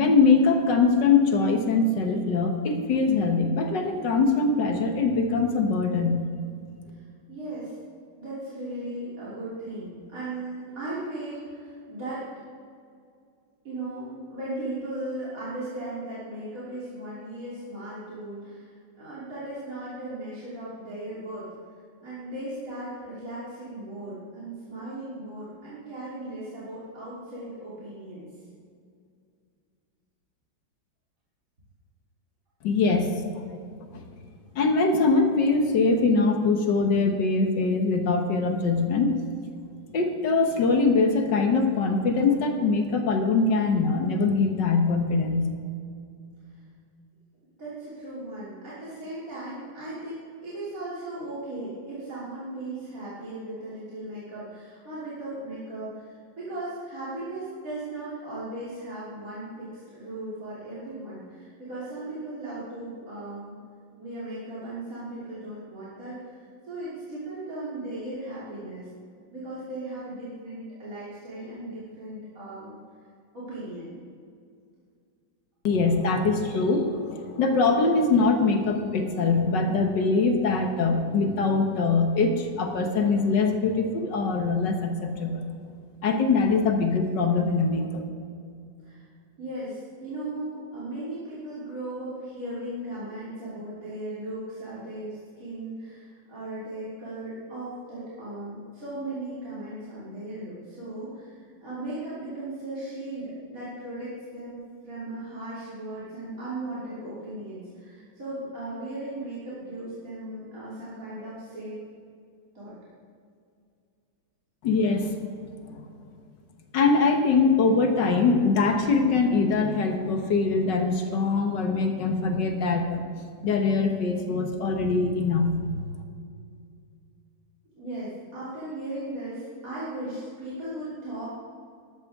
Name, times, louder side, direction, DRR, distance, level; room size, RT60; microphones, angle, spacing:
voice 1, 0.0-6.2 32.6-33.1 33.3-33.6 33.9-34.0 34.6-39.2 39.9-45.5 75.6-85.5 86.0-88.0 114.6-115.1 116.7-123.0 123.4-125.7, left 4 dB, 65° left, 4 dB, 1.7 m, -23 dB
voice 2, 7.3-7.7 8.2-12.3 13.6-21.5 22.0-28.3 47.6-63.6 64.0-66.4 66.6-68.9 69.3-72.7 73.3-73.9 88.8-89.1 89.4-111.8 112.5-112.7 127.8-131.3, right 1 dB, 45° right, -11 dB, 3.4 m, -37 dB
13.5 x 12.5 x 3.6 m, 2.3 s
omnidirectional pair, 2.1 m